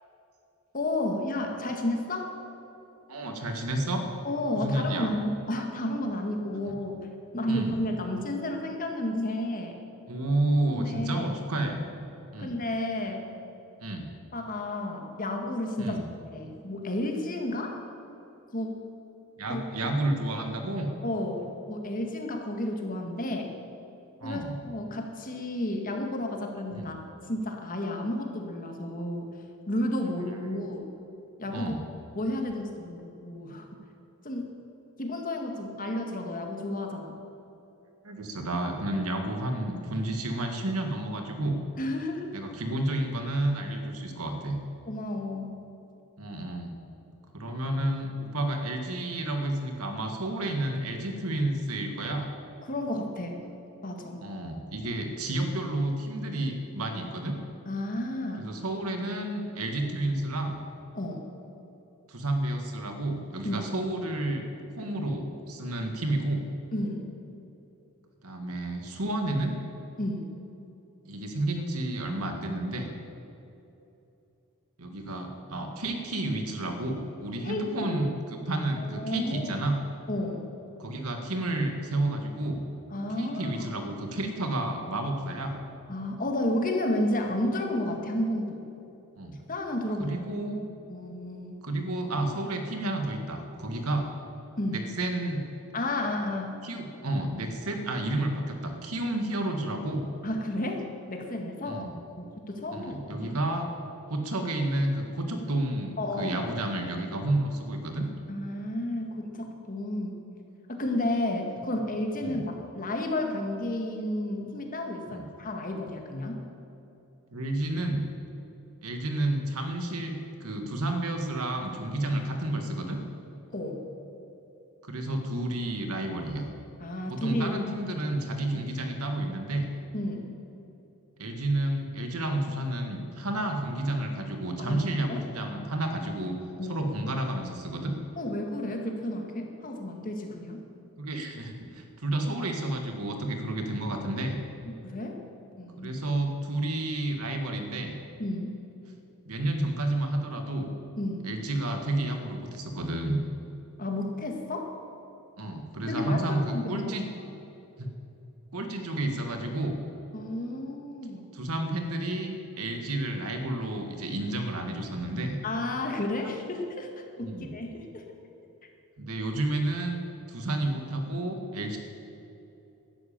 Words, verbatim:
오, 야, 잘 지냈어? 어, 잘 지냈어? 어, 어, 무슨 다른 일이야? 건, 아, 다른 건 아니고. 나 그 응. 동네 남친 새로 생겼는데. 오, 진짜? 근데, 축하해. 응, 근데, 응, 오빠가 야구를 진짜 응. 잘해. 뭐, 엘지인가? 거, 야, 거, 야구를 좋아한다고? 어, 뭐, 엘지인가 거기를 좋아한대. 그래서 어, 같이 야구 보러 가자고 했는데, 응, 나 진짜 아예 아무것도 몰라서, 룰도 모르고, 야구도 어. 뭐 해야 되는지도 모르고. 좀 기본적인 것 좀 알려주라. 너 야구 좋아하잖아. 알겠어. 나는 야구 한, 본지 지금 한 십 년 넘어가지고, 내가 기본적인 거는 알려줄 수 있을 것 같아. 고마워. 어, 어. 그러면은, 오빠가 엘지라고 했으니까 아마 서울에 있는 엘지 트윈스일 거야. 그런 것 같아. 맞아. 어, 이게 지역별로 팀들이 많이 있거든? 아, 그래서 서울에는 엘지 트윈스랑 어, 두산 베어스라고 여기가 응, 서울을 홈으로 쓰는 팀이고 응, 그다음에 수원에는 응. 이게 생긴 지 얼마 안 됐는데 여기가 어, 케이티 위즈라고 우리 케이티. 헤드폰 그 파는 그 케이티 어, 있잖아. 어, 거기가 팀을 세워가지고 케이티 아, 위즈라고 그 캐릭터가 마법사야. 아, 어, 나 여기는 왠지 안 들어본 것 같아, 한 번도. 어. 두산은 들어봤고. 그리고 음, 그리고 아 서울에 팀이 하나 더 있다. 거기가 응. 넥센 아, 아, 키움 어 넥센 아 이름을 바뀌었다. 키움 히어로즈라고 아, 아, 그래? 넥센에서? 어 어, 그것도 처음 어, 들어보네. 여기가 고척에 있는 그 고척돔 어, 그 어. 야구장을 여기가 홈으로 쓰고 있거든? 아, 고척돔. 아, 근데 그럼 엘지는 음. 막 라이벌 관계인 팀이 따로 있어? 아니면 음. 다 라이벌이야, 그냥? 엘지는, 엘지는 잠실 그 두산 베어스랑 경기장을 같은 걸 쓰거든? 어. 그래서 둘이 라이벌이야. 아, 보통 둘이, 다른 팀들은 자기 경기장이 따로 있는데 음. 엘지는, 엘지랑 두산은 하나 경기장을 가지고 아, 잠실 그래? 야구장 하나 가지고 서로 어. 번갈아 가면서 쓰거든? 어, 왜 그래? 불편하게? 하나 더 만들지, 그냥? 그게 둘 다 서울에 있어가지고 어떻게 그러게 된 것 같은데 어, 그래? 음, 그래서 둘이 라이벌인데 음, 몇 년 전까지만 하더라도 음. 엘지가 되게 야구를 못했었거든. 아, 못했어? 어, 그래서 되게 항상 그 말썽은 꼴찌, 못해봤어. 꼴찌 쪽에 있어가지고 음. 두산 팬들이 엘지를 라이벌로 이제 인정을 안 해줬었는데, 아, 그래? 음, 웃기네. 근데 요즘에는 두산이 못하고 엘지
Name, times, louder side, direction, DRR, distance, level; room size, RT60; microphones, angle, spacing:
voice 1, 0.7-2.3 4.2-7.0 7.3-9.8 10.7-11.3 12.4-13.3 14.3-16.0 16.3-17.8 18.5-18.8 19.5-19.6 21.0-21.4 21.7-23.5 24.2-27.0 27.3-29.3 29.7-30.8 31.4-31.7 32.1-33.7 34.2-34.5 35.0-37.2 41.8-42.3 44.9-45.5 52.6-53.4 53.8-54.2 57.7-58.5 60.9-61.3 63.4-63.6 66.7-67.1 70.0-70.3 77.4-77.9 78.8-79.7 80.1-80.5 82.9-83.7 85.9-88.6 89.5-90.2 90.9-91.6 94.6-94.8 95.7-96.5 100.2-103.3 106.0-106.5 108.3-110.2 110.7-116.4 123.5-123.9 126.8-127.6 129.9-130.3 134.6-134.8 135.1-135.2 136.6-136.9 138.2-140.6 144.7-145.2 145.6-145.9 148.2-148.6 151.0-151.3 153.8-154.7 155.9-156.9 160.1-161.2 165.4-166.9 167.2-168.1, left 1 dB, 40° left, 3 dB, 1.9 m, -32 dB
voice 2, 3.1-4.0 4.6-5.1 6.6-6.7 7.5-7.7 10.1-11.8 12.3-12.5 13.8-14.1 15.8-16.0 19.4-20.9 24.2-24.6 26.7-26.9 30.5-30.7 31.5-31.8 38.0-41.6 42.3-44.6 46.2-46.7 47.3-52.3 54.2-57.4 58.4-60.6 62.1-66.4 68.2-69.6 71.1-72.9 74.8-79.8 80.8-82.6 83.2-85.6 89.2-89.4 90.0-90.7 91.6-94.1 94.7-95.4 96.6-100.1 101.6-101.9 102.7-103.7 104.1-108.1 112.2-112.4 115.1-115.3 117.3-118.1 118.8-123.0 124.8-126.5 127.1-129.7 131.2-136.3 136.7-138.0 141.0-144.4 145.8-147.9 149.3-150.7 151.2-153.2 155.4-157.0 157.8-157.9 158.5-159.8 161.3-165.4 167.2-167.5 169.0-170.0 170.3-171.8, right 1 dB, 85° right, 4 dB, 2.0 m, -31 dB
13.0 x 11.0 x 8.8 m, 2.9 s
head